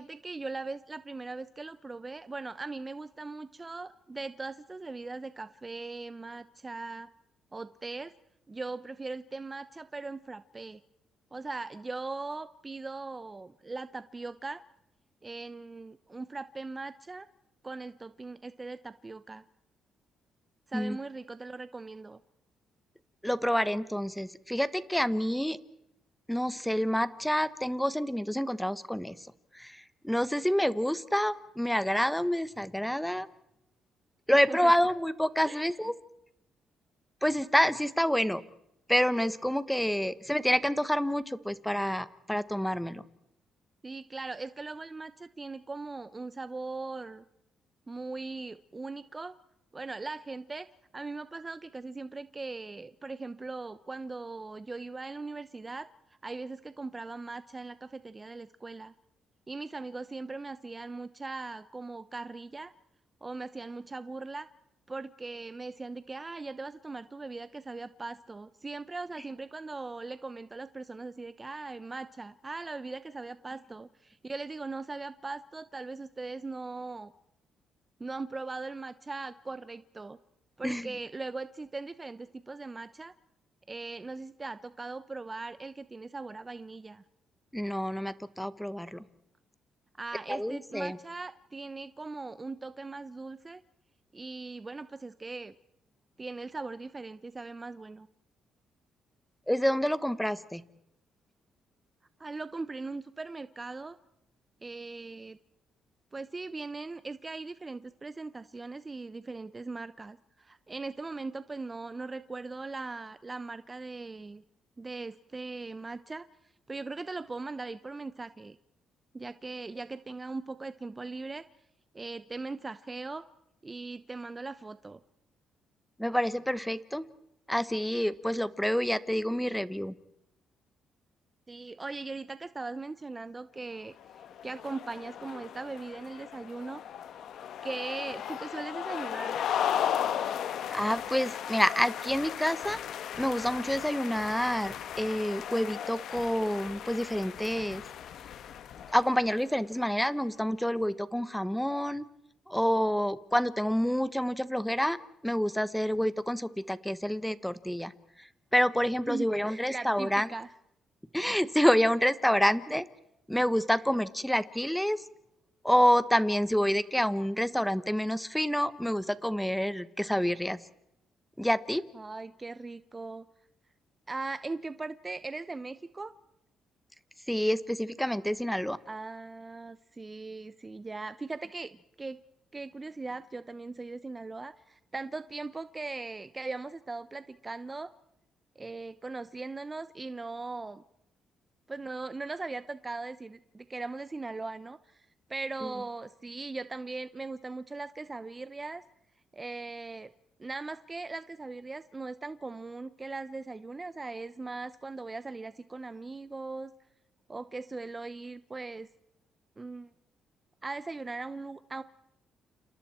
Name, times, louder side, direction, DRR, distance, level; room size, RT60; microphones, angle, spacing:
voice 1, 0.0-7.1 7.5-8.1 8.5-10.8 11.3-14.6 15.2-17.3 17.6-19.4 20.7-22.2 34.5-34.7 35.4-35.7 43.8-47.2 47.9-49.4 49.7-50.7 50.9-55.9 56.2-58.9 59.5-62.7 63.2-64.5 64.9-77.1 78.0-80.2 80.6-83.1 83.7-87.0 90.0-93.6 94.1-95.5 96.2-98.1 102.2-104.0 104.6-105.4 106.1-114.4 114.8-116.2 116.7-118.6 119.1-121.5 121.9-123.2 123.6-125.0 131.5-136.8 137.6-139.4 159.1-160.5 171.9-173.3 174.1-176.1 178.9-182.2 182.5-187.9 188.6-190.8 191.7-198.8 199.3-200.1 200.4-206.7 207.3-208.9 209.6-209.9 210.6-211.8, right 3 dB, 25° right, 13 dB, 0.8 m, -39 dB
voice 2, 23.2-25.6 26.3-29.1 29.5-33.3 34.3-35.9 37.2-38.4 38.9-43.0 80.6-80.9 87.5-89.0 90.3-91.0 99.5-100.6 126.0-127.1 127.5-129.9 140.4-142.8 143.2-147.8 148.9-152.0 152.5-155.0 155.2-157.9 158.5-160.3 161.1-162.8 163.3-165.0 165.6-170.6 171.4-171.8 177.3-178.8 195.6-195.7, equal, 5° left, 14 dB, 1.3 m, -28 dB
sound 1, 134.0-149.6, left 9 dB, 70° left, 1.4 m, -36 dB
30.0 x 28.0 x 4.5 m, 0.80 s
cardioid pair, 90°, 0 cm